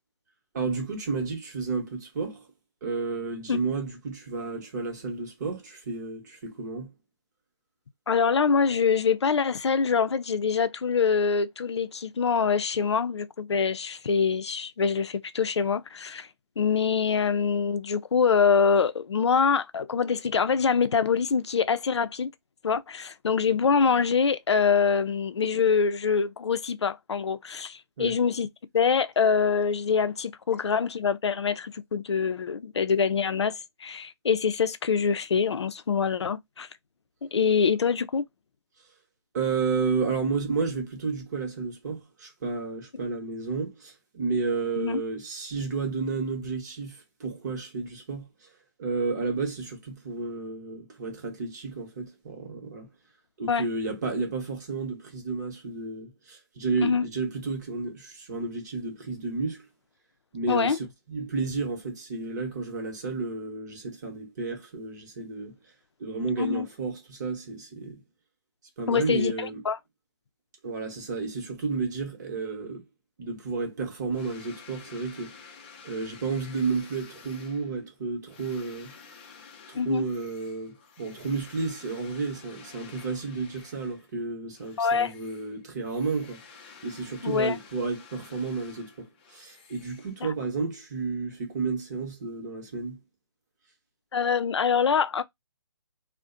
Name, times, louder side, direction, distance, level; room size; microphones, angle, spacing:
voice 1, 0.5-2.4 2.8-6.9 28.0-28.2 39.3-48.3 48.8-52.9 53.4-59.6 60.3-65.5 66.0-68.0 68.8-69.6 70.6-72.8 73.2-75.4 75.8-78.9 79.7-86.4 86.8-93.0, right 4 dB, 40° right, 0.9 m, -32 dB
voice 2, 8.1-16.3 16.6-22.3 22.6-28.5 28.7-36.7 37.2-38.2 44.8-45.0 53.5-53.6 56.8-57.0 60.5-60.8 66.4-66.7 68.9-69.8 79.7-80.0 84.8-85.1 87.2-87.6 90.2-90.3 94.1-95.2, left 6 dB, 90° left, 0.4 m, -25 dB
sound 1, 74.1-84.2 84.5-90.5, left 5 dB, 25° left, 0.4 m, -51 dB
2.5 x 2.0 x 2.4 m
hypercardioid pair, 155°, 14 cm